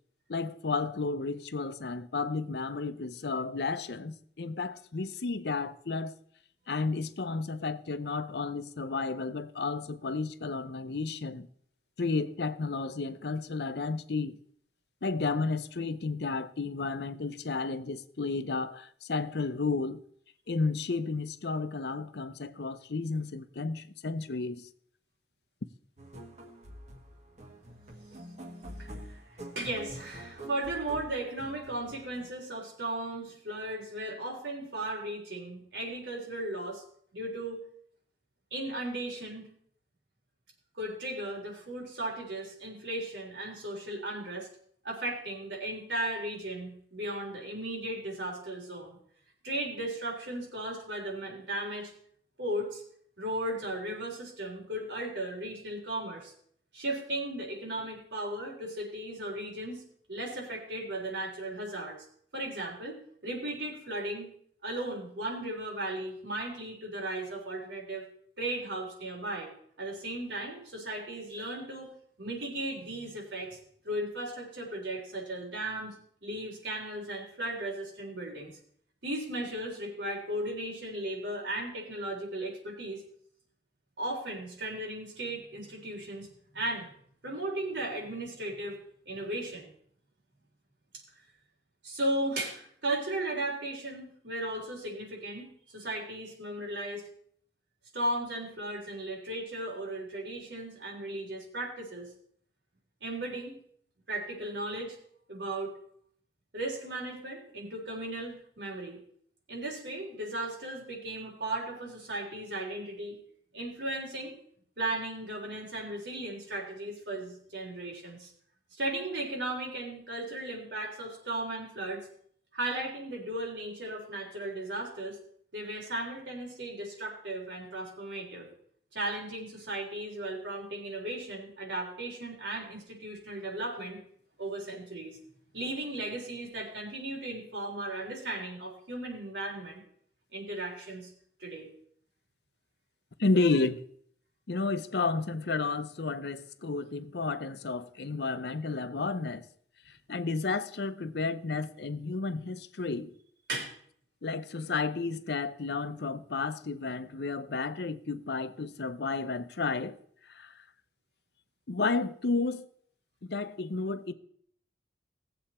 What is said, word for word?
Like folklore, rituals, and public memory preserved legends impacts, we see that floods and storms affected not only survival but also political organization, trade, technology, and cultural identity, like demonstrating that the environmental challenges played a central role in shaping historical outcomes across regions and country- centuries. Yes. Furthermore, the economic consequences of storms, floods were often far reaching. Agricultural loss due to inundation could trigger the food shortages, inflation, and social unrest, affecting the entire region beyond the immediate disaster zone. Trade disruptions caused by the ma- damaged ports, roads, or river system could alter regional commerce, shifting the economic power to cities or regions less affected by the natural hazards. For example, repeated flooding alone one river valley might lead to the rise of alternative trade hubs nearby. At the same time, societies learn to mitigate these effects through infrastructure projects such as dams, levees, canals, and flood resistant buildings. These measures require coordination, labor, and technological expertise, often strengthening state institutions and promoting the administrative innovation. So, cultural adaptation were also significant. Societies memorialized storms and floods in literature, oral traditions, and religious practices, embedding practical knowledge about risk management into communal memory. In this way, disasters became a part of a society's identity, influencing planning, governance, and resilience strategies for generations. Studying the economic and cultural impacts of storm and floods, highlighting the dual nature of natural disasters, they were simultaneously destructive and transformative, challenging societies while prompting innovation, adaptation, and institutional development over centuries, leaving legacies that continue to inform our understanding of human environment interactions today. Indeed, you know, storms and flood also underscore the importance of environmental awareness and disaster preparedness in human history. Like societies that learn from past events were better equipped to survive and thrive, while those that ignored it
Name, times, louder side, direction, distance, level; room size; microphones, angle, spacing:
voice 1, 0.3-6.1 6.7-11.5 12.0-14.4 15.0-20.0 20.5-24.7 143.2-143.8 144.5-149.4 150.1-153.1 154.2-160.0 160.3-160.5 161.7-162.7 163.2-164.1, left 3 dB, 65° left, 0.6 m, -32 dB
sound 1, 26.0-32.3, right 1 dB, 40° right, 1.4 m, -46 dB
voice 2, 28.8-29.2 29.6-36.8 37.1-37.6 38.5-39.5 40.7-44.5 44.8-49.0 49.4-51.9 52.4-52.8 53.2-56.3 56.7-59.8 60.1-62.0 62.3-64.3 64.6-68.1 68.4-69.5 69.8-71.9 72.2-73.6 73.8-76.0 76.2-78.5 79.0-83.0 84.0-86.9 87.2-88.8 89.1-89.7 90.9-91.0 91.8-97.0 97.9-102.1 103.0-103.6 104.1-105.0 105.3-105.7 106.5-109.0 109.5-113.2 113.5-114.3 114.8-118.3 118.7-122.1 122.5-125.2 125.5-128.5 128.9-134.0 134.4-135.2 135.5-139.8 140.3-141.1 141.4-141.7 153.5-153.7, right 1 dB, 85° right, 3.8 m, -36 dB
18.0 x 7.8 x 4.3 m
head